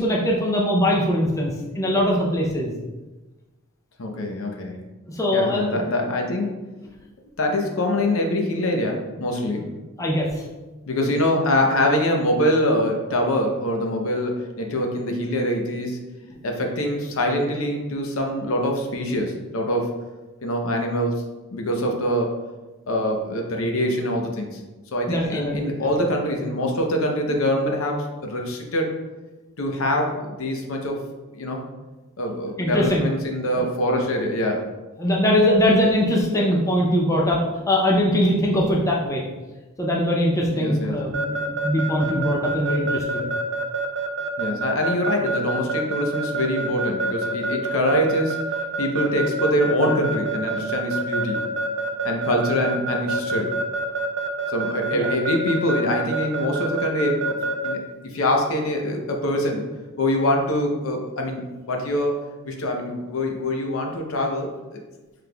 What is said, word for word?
connected from the mobile, for instance, in a lot of the places. Okay, okay. So Yeah, uh, that, that I think that is common in every hill area mostly. I guess. Because you know, uh, having a mobile uh, tower or the mobile network in the hill area, it is affecting silently to some lot of species, lot of you know animals because of the uh, the radiation, all the things. So I think That's in in correct. all the countries, in most of the countries, the government have restricted to have this much of you know uh, developments Interesting. in the forest area. Yeah. That, that is that's an interesting point you brought up. Uh, I didn't really think of it that way. So that is very Yes. interesting. Yes. Uh, the point you brought up is very interesting. Yes, a- and you're right. The domestic tourism is very important because it, it encourages people to explore their own country and understand its beauty and culture and, and history. So uh, ev- Yeah. every people, I think in most of the country, if you ask any uh, a person who you want to, uh, I mean, what you wish to, I mean, where, where you want to travel,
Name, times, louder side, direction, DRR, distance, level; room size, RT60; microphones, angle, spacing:
voice 1, 0.0-2.7 5.1-5.8 10.0-10.4 25.1-25.6 32.6-33.0 35.0-37.4 37.7-39.2 39.8-43.2 54.9-55.1, left 1 dB, 15° left, -3 dB, 0.5 m, -21 dB
voice 2, 4.0-4.7 5.3-6.6 7.4-9.7 10.9-16.0 16.4-19.9 20.4-21.2 21.5-22.3 22.9-24.6 24.9-28.9 29.6-31.0 31.4-31.6 32.2-34.7 40.5-41.1 44.4-48.4 48.8-51.4 52.0-53.5 54.5-57.4 57.6-59.6 60.0-62.2 62.4-64.8, left 1 dB, 70° left, 2 dB, 0.7 m, -24 dB
Keyboard (musical) / Alarm, 41.1-57.7, right 3 dB, 60° right, 0.4 m, -26 dB
5.7 x 3.3 x 2.2 m, 1.2 s
head